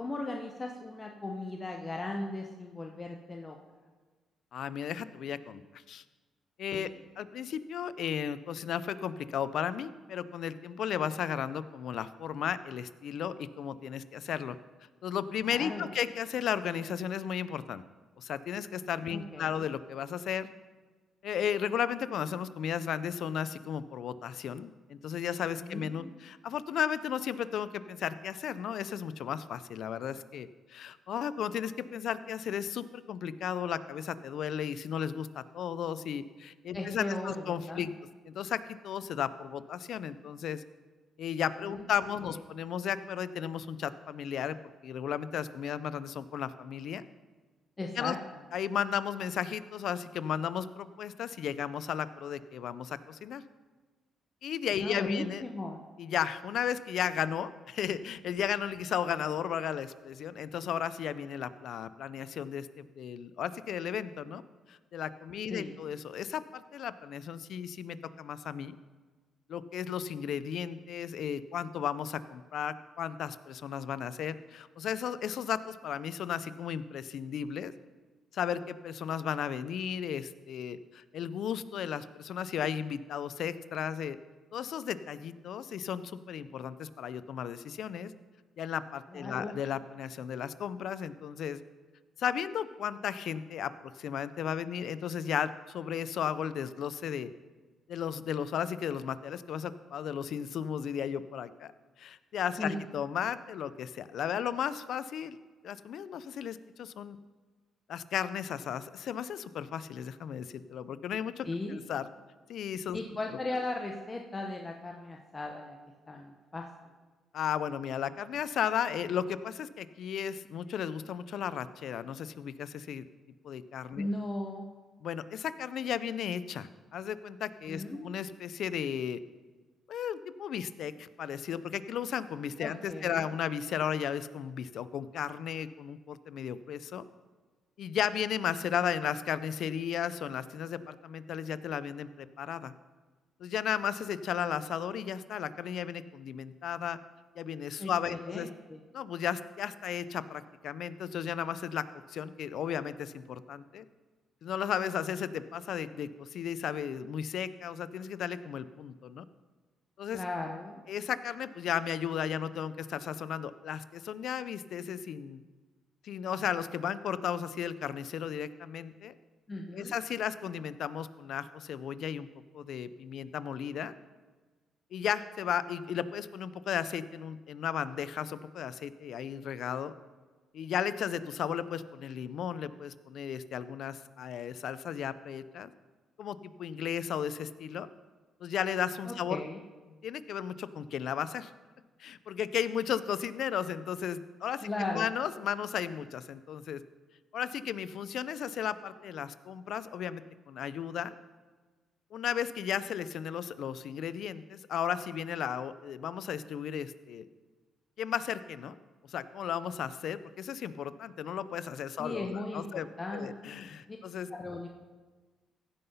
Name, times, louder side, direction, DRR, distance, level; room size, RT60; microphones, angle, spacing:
voice 1, 0.0-3.6 6.7-6.9 15.5-15.9 19.1-19.6 25.6-26.2 36.7-37.9 41.6-41.8 47.8-48.2 54.8-55.8 65.5-65.8 89.1-89.5 102.6-102.8 111.4-111.8 112.9-115.8 116.1-116.6 124.0-124.7 127.7-128.2 132.6-133.3 147.8-148.8 160.1-160.8 169.5-169.9 189.1-189.6 194.6-195.1 212.0-214.0 214.3-214.7, left 2 dB, 25° left, 1 dB, 0.9 m, -37 dB
voice 2, 4.5-6.0 6.6-6.9 7.2-14.6 15.0-17.8 18.2-20.5 21.2-37.9 38.3-40.6 41.2-44.6 44.8-47.0 48.0-48.2 48.5-53.4 54.4-55.4 56.0-64.4 64.7-68.8 69.5-77.7 78.3-84.2 84.5-88.1 88.6-91.6 92.2-97.3 97.9-101.7 102.0-105.4 105.6-107.2 107.9-112.1 112.5-113.0 117.3-123.1 123.4-124.1 125.0-129.2 129.9-137.0 137.8-142.7 143.4-147.0 147.4-148.5 148.9-151.8 152.1-153.8 154.4-159.2 160.0-160.2 160.9-165.4 166.0-169.1 169.7-172.3 172.5-173.9 174.9-179.9 180.5-185.7 186.2-187.9 188.4-189.4 190.0-191.5 192.0-196.8 197.3-201.1 202.1-207.2 208.0-208.7 209.1-214.3, left 9 dB, 70° left, 15 dB, 0.5 m, -35 dB
15.5 x 5.6 x 5.5 m, 1.3 s
cardioid pair, 90°, 0 cm